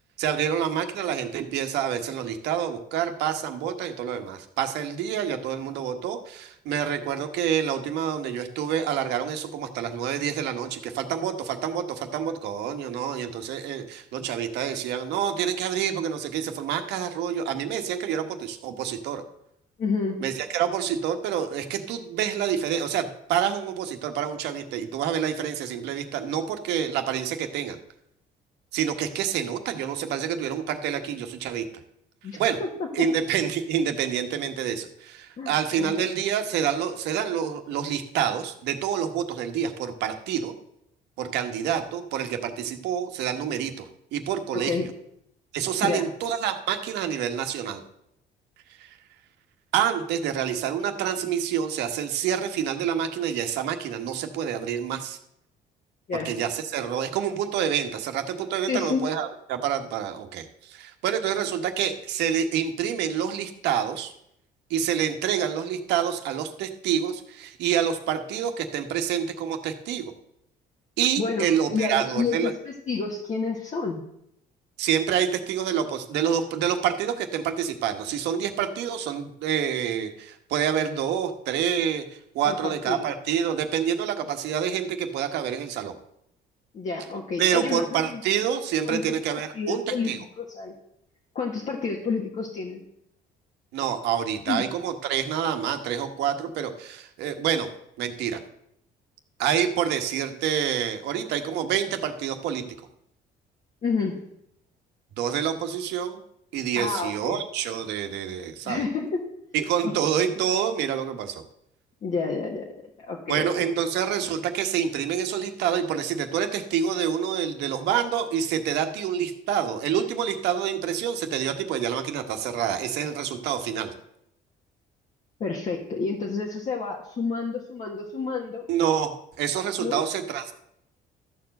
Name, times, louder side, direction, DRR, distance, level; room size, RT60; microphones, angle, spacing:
voice 1, 0.2-19.2 20.2-27.8 28.7-31.6 32.4-32.6 32.9-40.5 41.2-43.8 44.1-44.9 45.5-47.8 48.8-49.0 49.7-55.2 56.2-64.1 64.7-70.1 71.0-72.5 74.8-85.9 87.4-90.2 93.7-97.7 98.0-98.4 99.4-102.6 105.2-106.2 106.5-108.8 109.5-111.4 113.3-123.9 128.7-130.5, right 9 dB, 85° right, 6 dB, 1.3 m, -27 dB
voice 2, 19.8-20.2 32.2-33.1 35.4-36.0 44.5-44.9 45.8-46.0 56.1-56.4 58.7-59.0 71.2-74.0 82.4-83.1 86.7-88.2 88.8-89.1 89.5-90.7 91.3-92.8 94.5-94.6 103.8-104.2 106.8-107.4 108.6-109.2 109.8-110.0 112.0-112.7 113.1-113.7 125.4-128.7 129.8-130.0, left 4 dB, 45° left, -1 dB, 1.5 m, -29 dB
13.0 x 4.8 x 7.7 m, 0.76 s
cardioid pair, 110°, 17 cm